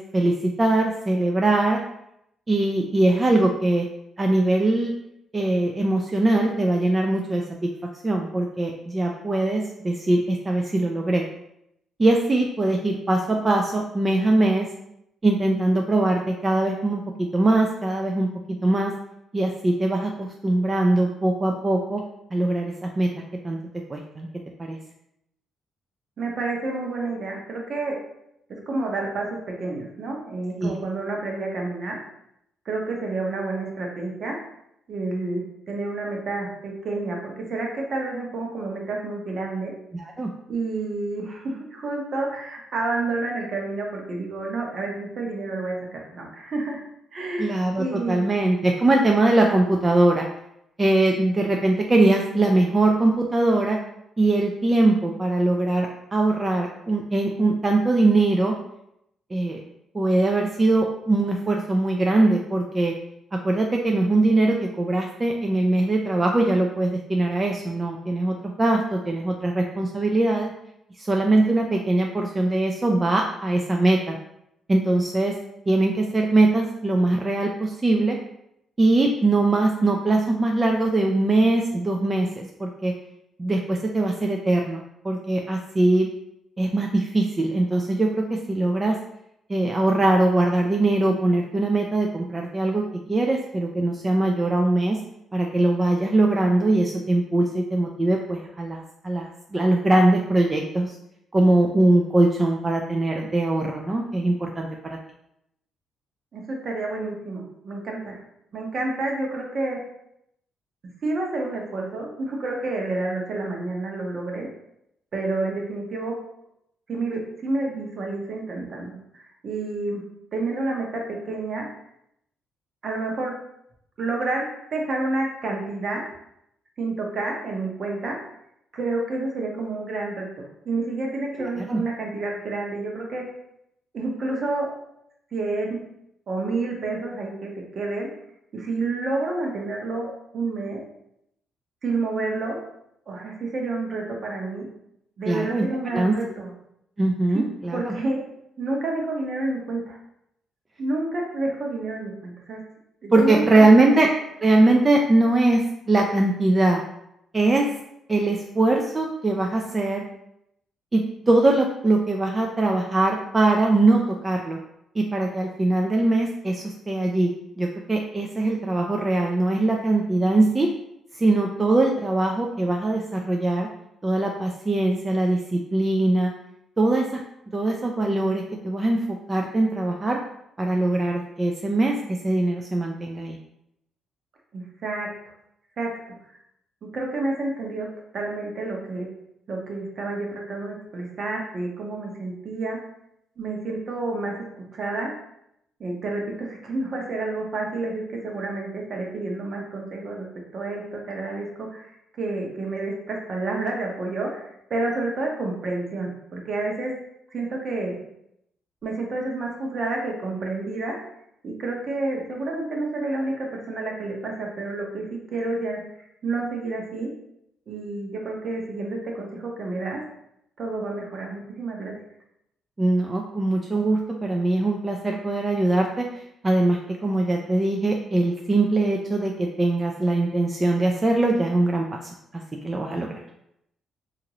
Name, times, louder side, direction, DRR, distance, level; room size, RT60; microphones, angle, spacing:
voice 1, 0.0-1.8 2.5-3.8 4.2-4.9 5.3-7.4 8.0-11.3 12.0-14.7 15.2-17.0 17.3-18.3 18.6-18.9 19.3-22.0 22.3-23.1 23.4-23.6 23.9-24.3 24.6-24.8 30.6-30.8 39.9-40.3 47.4-50.2 50.8-53.8 54.2-58.5 59.3-59.6 59.9-62.9 63.4-70.5 71.0-74.2 74.7-75.3 75.7-78.2 78.8-82.9 83.4-86.1 86.6-89.0 89.5-92.8 93.1-95.0 95.3-101.0 101.3-105.0 131.4-131.8 145.2-145.7 145.9-146.1 147.0-147.9 153.1-154.1 154.4-156.8 157.3-157.7 158.1-160.0 160.9-164.6 165.0-167.3 167.6-170.7 171.1-173.7 174.0-176.3 176.8-177.2 177.5-180.2 180.6-183.4 222.8-226.1 226.4-232.1 232.6-233.2, right 2 dB, 25° right, 1 dB, 0.3 m, -21 dB
voice 2, 26.2-28.0 28.7-29.3 29.6-32.0 32.7-34.4 34.9-35.4 35.7-39.7 40.5-46.8 47.1-48.2 106.3-108.2 108.5-109.8 111.0-114.5 115.1-116.2 116.9-120.0 120.3-121.7 122.8-123.3 124.0-124.5 124.7-126.0 126.8-128.2 128.7-133.2 133.9-134.7 135.3-135.8 136.3-138.1 138.5-140.8 141.8-142.6 143.1-144.7 145.2-146.5 147.3-147.4 147.7-148.3 148.6-150.0 150.8-152.6 153.0-153.9 184.5-185.1 185.8-185.9 186.8-187.9 188.1-189.1 189.5-192.8 193.4-194.3 194.7-195.1 195.8-200.3 200.5-201.9 202.2-204.4 204.7-206.9 207.3-207.9 208.8-211.0 211.4-215.8 216.2-217.1 217.7-220.0 220.6-221.9, right 2 dB, 50° right, 0 dB, 0.8 m, -29 dB
2.8 x 2.5 x 2.9 m, 0.78 s
cardioid pair, 90°, 0 cm